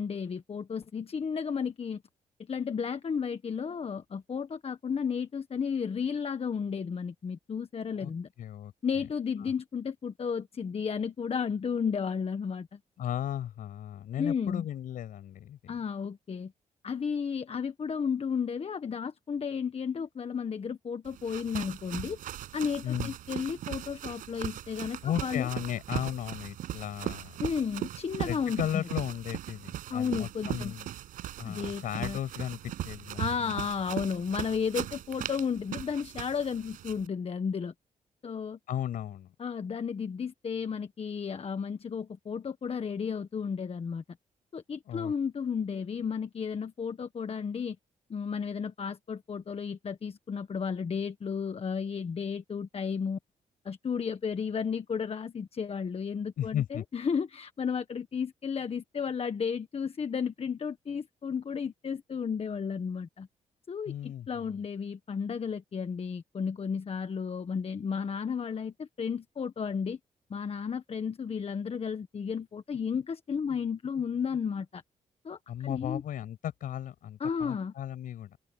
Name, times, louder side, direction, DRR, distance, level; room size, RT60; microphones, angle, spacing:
voice 1, 0.0-2.0 2.4-8.3 8.8-12.8 14.2-14.6 15.7-16.5 16.8-22.2 22.5-25.5 27.4-28.8 29.9-30.7 31.4-32.2 33.2-37.7 38.2-38.6 39.4-44.0 44.5-47.8 48.1-53.2 53.6-63.3 63.7-70.0 70.3-74.8 75.2-76.0 77.2-77.7, left 6 dB, 45° left, 1.4 m, -33 dB
voice 2, 8.4-8.7 9.4-9.5 13.0-15.8 22.8-23.1 25.0-27.4 28.2-30.9 31.4-33.7 38.7-39.3 44.9-45.1 56.4-56.8 63.9-64.6 75.5-78.4, left 11 dB, 80° left, 7.9 m, -35 dB
sound 1, 21.1-37.1, right 13 dB, 85° right, 6.9 m, -39 dB
open air
cardioid pair, 65°, 14 cm